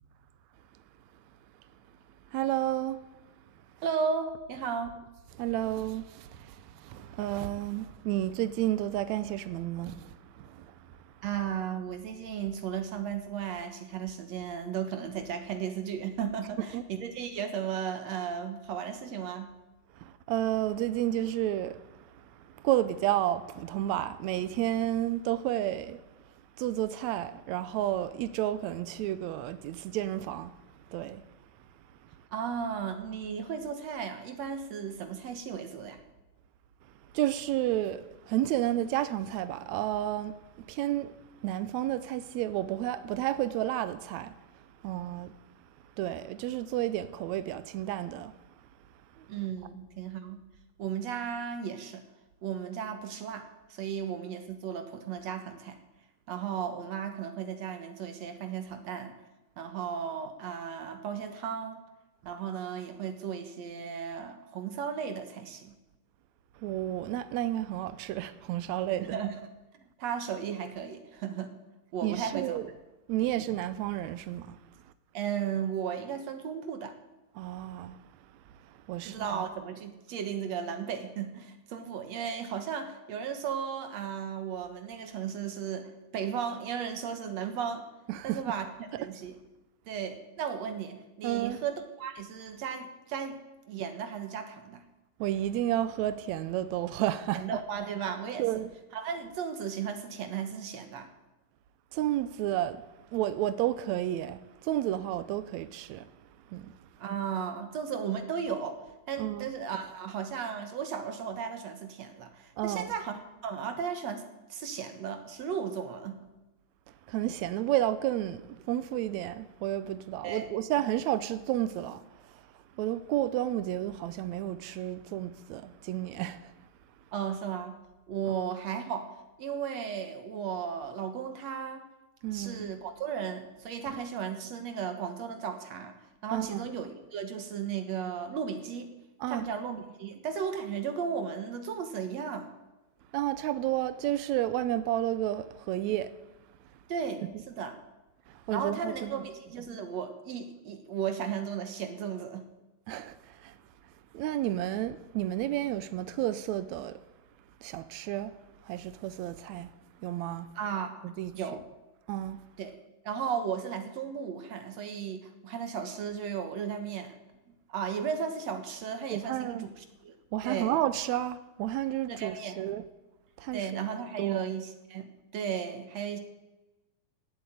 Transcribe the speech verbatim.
Hello，Hello，Hello，你好。嗯，你最近都在干些什么呢？啊，我最近除了上班之外，其他的时间都可能在家看电视剧。你最近有什么呃好玩的事情吗？呃，我最近就是过得比较普通吧，每天都会做做菜，然后一周可能去个几次健身房。对，啊，你会做菜啊？一般是什么菜系为主的呀？就是很简单的家常菜吧，呃，偏南方的菜系，我不会不太会做辣的菜，嗯，对，就是做一点口味比较清淡的。嗯，挺好。我们家也是，我们家不吃辣，所以我们也是做了普通的家常菜。然后我妈可能会在家里面做一些番茄炒蛋，然后啊、煲些汤，然后呢也会做一些红烧类的菜系。我、那那应该很好吃，红烧类的。她手艺还可以，我你不太会做饭。是你也是南方人是吗？嗯，我应该算中部的，啊，我不知是道怎么去界定这个南北中部，因为好像有人说啊、我们那个城市是北方，也有人说是南方，但是吧，很神奇。对，那我问你，你嗯，喝豆花你是加加盐的还是加糖的？我一定要喝甜的豆花。甜豆花对吧？我也是。对，好，那你粽子喜欢吃甜的还是咸的？粽子我我都可以，粽子的话我都可以吃。啊，粽子我们都有，但但嗯是啊，好像是我小的时候大家都喜欢吃甜的，但现嗯，在好像嗯啊，大家喜欢吃吃咸的，吃肉粽了。可能咸的味道更丰富一点，我也不知道。我我现在很少吃粽子了，我都过端午节我都好像没有吃粽子，今年。嗯，是吗？我还好，因为我老公他嗯是广州人，所以他很喜欢吃那个广州的早茶，然后其中有一个就是那个糯米鸡，他们啊，叫糯米鸡，但是我感觉就跟我们的粽子一样。然后差不多就是外面包了个荷叶，对，是的。我觉然后他们的得还挺好吃。糯米鸡就是我一一我想象中的咸粽子。那你们你们那边有什么特色的小吃，还是特色的菜，有吗？我自啊，己去。有。嗯，对，然后我是来自中部武汉，所以武汉的小吃就有热干面啊，也不能算是小吃，它也算是一个主食。武汉很好对，吃啊，武汉就是热干主食，面，对，碳水然后它还有很多。一些，对，还有一些。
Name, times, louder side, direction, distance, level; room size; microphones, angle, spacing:
voice 1, 2.3-3.0 5.4-11.0 16.7-16.8 20.0-26.0 26.6-30.5 30.9-31.3 37.1-41.1 41.4-44.4 44.8-45.4 46.0-48.3 49.2-49.3 66.6-69.2 72.0-72.6 73.1-74.6 77.4-78.0 78.7-79.4 88.1-88.4 91.2-91.6 95.2-97.5 98.4-98.7 101.9-102.8 103.1-106.1 106.5-106.7 109.2-109.5 112.6-112.9 117.1-122.4 122.8-126.5 132.2-132.7 136.3-136.7 139.2-139.4 143.1-146.1 148.3-149.2 152.9-153.6 154.1-157.0 157.6-158.3 158.6-159.7 160.0-160.5 161.0-161.3 162.1-162.4 169.1-169.7 170.3-172.8 173.4-173.7 174.2-174.4, right 13 dB, 85° right, 1.6 m, -31 dB
voice 2, 3.8-4.9 11.2-19.5 32.3-36.0 49.3-50.4 50.8-52.1 52.4-55.8 56.3-59.2 59.6-61.8 62.3-65.8 69.1-69.5 70.0-71.5 71.9-72.6 73.2-73.3 75.1-77.0 79.0-87.9 88.2-88.7 89.0-89.4 89.9-93.4 93.7-94.8 97.3-98.5 98.9-101.1 107.0-108.8 109.1-114.2 114.5-116.2 120.2-120.5 127.1-127.8 128.1-131.8 132.3-138.9 139.3-142.5 146.9-147.8 148.5-152.5 160.6-161.0 161.3-161.6 162.6-162.8 163.0-167.2 167.7-170.2 170.4-170.8 172.1-172.7 173.5-176.2, right 7 dB, 60° right, 2.2 m, -35 dB
17.0 x 8.1 x 9.2 m
omnidirectional pair, 3.9 m